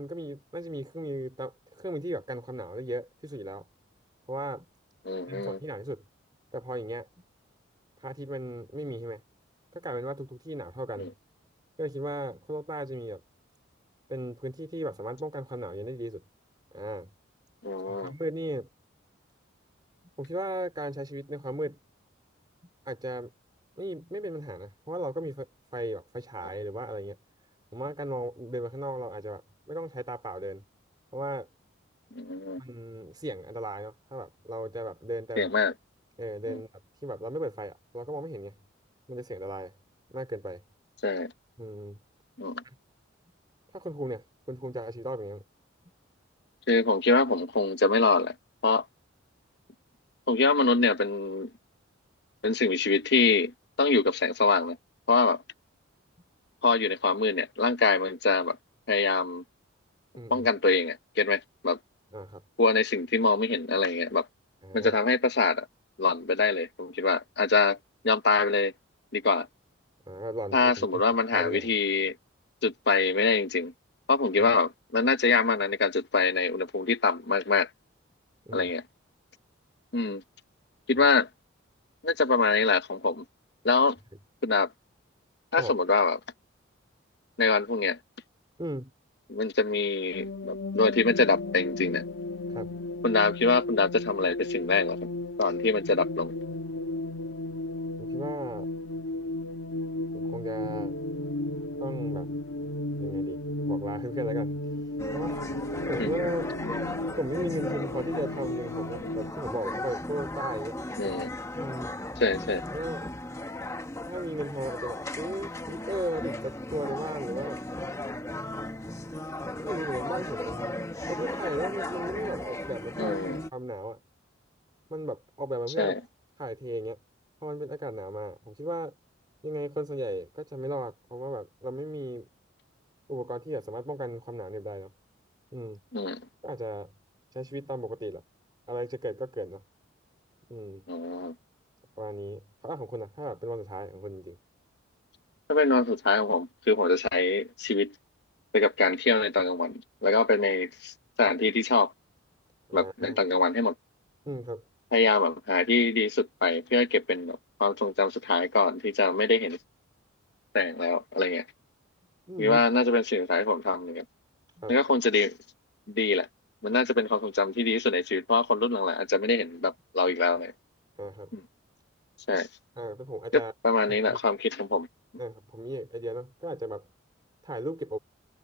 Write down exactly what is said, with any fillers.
มันก็มีน่าจะมีเครื่องมือตเครื่องมือที่แบบกันความหนาวได้เยอะที่สุดอยู่แล้ว เพราะว่าอืมอืมฝั่งที่หนาวที่สุด แต่พออย่างเงี้ยพระอาทิตย์มันไม่มีใช่ไหมก็กลายเป็นว่าทุกๆที่หนาวเท่ากันอืมก็เลยคิดว่าขั้วโลกใต้จะมีแบบเป็นพื้นที่ที่แบบสามารถป้องกันความหนาวเย็นได้ดีที่สุดอ่าอืส่วนความมืมดนี่ผมคิดว่าการใช้ชีวิตในความมืดอาจจะไม่ไม่เป็นปัญหานะเพราะว่าเราก็มีไฟไฟแบบไฟฉายหรือว่าอะไรเงี้ยผมว่าการมองเดินไปข้างนอกเราอาจจะแบบไม่ต้องใช้ตาเปล่าเดินเพราะว่าอืมันมเสี่ยงอันตรายเนาะถ้าแบบเราจะแบบเดินแต่แบบเสี่ยงมากเออเดินอืมแบบที่แบบเราไม่เปิดไฟอ่ะเราก็มองไม่เห็นไงมันจะเสี่ยงอันตรายมากเกินไปใช่อืมอืมถ้าคุณภูมิเนี่ยคุณภูมิจะเอาชีวิตรอดอย่างเงี้ยคือผมคิดว่าผมคงจะไม่รอดแหละเพราะผมคิดว่ามนุษย์เนี่ยเป็นเป็นสิ่งมีชีวิตที่ต้องอยู่กับแสงสว่างนะเพราะว่าแบบพออยู่ในความมืดเนี่ยร่างกายมันจะแบบพยายามอืมอืมป้องกันตัวเองอ่ะเก็ตไหมแบบอ่าครับกลัวในสิ่งที่มองไม่เห็นอะไรเงี้ยแบบอ่มันจะทำาให้ประสาทอ่ะหลอนไปได้เลยผมคิดว่าอาจจะยอมตายไปเลยดีกว่า อ่าหลอนถ้าสมมติว่ามันหาตายเลยเหรอวิธีจุดไฟไม่ได้จริงๆ เพราะผมคิดว่าแบบมันน่าจะยากมากนะในการจุดไฟในอุณหภูมิที่ต่ำมากๆอะไรอืมเงี้ยอืมคิดว่าน่าจะประมาณนี้แหละของผม แล้วคุณดับคถ้าสมมติรับผมว่าแบบในวันพรุ่งเนี้ยอืมมันจะมีแบบดวงอาทิตย์มันจะดับไปจริงๆเนี่ยครับคุณดาวคิดว่าคุณดาวจะทำอะไรเป็นสิ่งแรกเหรอครับตอนที่มันจะดับลงผมคิดว่าผมคงจะต้องแบบยังไงดีบอกลาเพื่อนๆแล้วกันเพราะว่าผมคิดว่าผมไม่มีเงินทุนพอที่จะทำอย่างผมอะแบบที่ผมบอกว่าไปทั่วโลกใต้อย่างเงี้ยอืมอืมใช่ใช่ก็ถ้ามีเงินพออาจจะแบบซื้อคอมพิวเตอร์มาติดกับตัวในบ้านหรือว่าไม่รู้เหมือนบ้านผมอะประเทศไทยแล้วมันมันไม่ได้แบบออกแบบมาอืเพื่อมความหนาวอ่ะ มันแบบออกแบบมาเพื่อใช่ถ่ายเทอย่างเงี้ยพอมันเป็นอากาศหนาวมาผมคิดว่ายังไงคนส่วนใหญ่ก็จะไม่รอดเพราะว่าแบบเราไม่มีอุปกรณ์ที่แบบสามารถป้องกันความหนาวเหน็บได้เนาะอืมอืมก็อาจจะใช้ชีวิตตามปกติแหละอะไรจะเกิดก็เกิดเนาะอืมอ๋อประมาณนี้เพราะของคุณนะถ้าแบบเป็นวันสุดท้ายของคุณจริงถ้าเป็นวันสุดท้ายของผมคือผมจะใช้ชีวิตไปกับการเที่ยวในตอนกลางวันแล้วก็เป็นในสถานที่ที่ชอบๆแบบในตอนกลางวันให้หมด อืมครับพยายามแบบหาที่ดีสุดไปเพื่อเก็บเป็นแบบความทรงจำสุดท้ายก่อนที่จะไม่ได้เห็นแสงแล้วอะไรเงี้ยอืมคิดว่าน่าจะเป็นสิ่งสุดท้ายที่ผมทำเนี่ยครับนั่นก็คงจะดีดีแหละมันน่าจะเป็นความทรงจำที่ดีที่สุดในชีวิตเพราะว่าคนรุ่นหลังๆอาจจะไม่ได้เห็นแบบเราอีกแล้วเลยอ่าครับอืมใช่อ่าแล้วผมอาจก็จะประมาณนี้แหละความคิดของผมนะครับผมมีไอเดียเนาะก็อาจจะแบบถ่ายรูปเก็บ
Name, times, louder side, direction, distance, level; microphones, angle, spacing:
voice 1, 0.0-3.7 4.3-4.6 5.3-6.0 6.5-7.1 8.0-9.2 9.7-11.1 11.8-13.2 14.1-16.2 16.7-17.1 17.9-18.7 20.2-21.8 22.8-23.3 23.8-27.2 27.7-29.4 29.7-30.6 31.1-31.5 32.6-35.5 36.2-36.7 37.0-38.6 39.1-39.7 40.1-40.6 41.6-42.0 42.6-42.7 43.7-45.4 60.2-60.5 62.1-62.4 64.6-64.9 70.1-71.0 71.3-71.7 74.4-74.5 78.5-78.7 80.9-81.0 85.6-85.7 88.6-88.9 92.5-92.7 96.7-96.9 98.0-98.7 100.1-100.9 101.8-102.3 103.0-103.4 103.7-104.6 105.1-106.5 107.2-110.8 111.5-112.0 112.7-113.0 114.1-117.6 119.6-120.8 121.1-124.0 124.9-126.0 126.4-127.0 127.4-128.9 129.4-132.3 133.1-134.9 135.5-135.8 136.4-136.9 137.3-138.2 138.7-139.6 140.5-140.8 142.0-144.4 152.7-153.2 154.2-154.6 162.3-162.6 164.6-164.8 171.0-171.3 172.8-173.5 173.9-174.2 175.2-176.9 177.4-178.0, right 1 dB, 20° right, 4.2 m, -36 dB
voice 2, 5.0-5.6 11.0-11.1 17.6-18.1 32.1-32.6 35.4-35.7 36.5-36.6 41.0-41.3 42.4-42.6 46.7-48.3 48.6-48.8 50.3-51.5 52.4-53.5 53.8-54.8 55.1-55.4 56.6-58.6 58.9-59.4 60.3-61.8 62.6-64.3 64.7-65.7 66.0-67.8 68.0-68.7 69.1-69.5 70.5-72.1 72.6-73.7 74.1-77.7 78.5-78.8 79.9-80.2 80.9-81.3 82.0-83.2 83.6-84.0 84.4-84.7 85.5-86.2 87.4-88.0 89.3-92.0 93.0-95.0 95.4-96.3 106.0-106.1 111.0-111.3 112.2-112.6 123.0-123.4 125.8-126.0 135.9-136.2 140.9-141.3 145.5-147.9 148.5-150.9 151.2-151.9 152.7-153.7 154.9-159.6 160.5-161.4 162.4-164.0 164.7-165.4 165.9-166.3 166.6-170.5 171.3-171.4 172.3-172.5 173.3-174.9, left 4 dB, 55° left, 1.0 m, -24 dB
sound 1, 90.1-109.3, left 2 dB, 85° left, 1.9 m, -34 dB
sound 2, 105.0-123.5, left 1 dB, 15° left, 1.1 m, -36 dB
head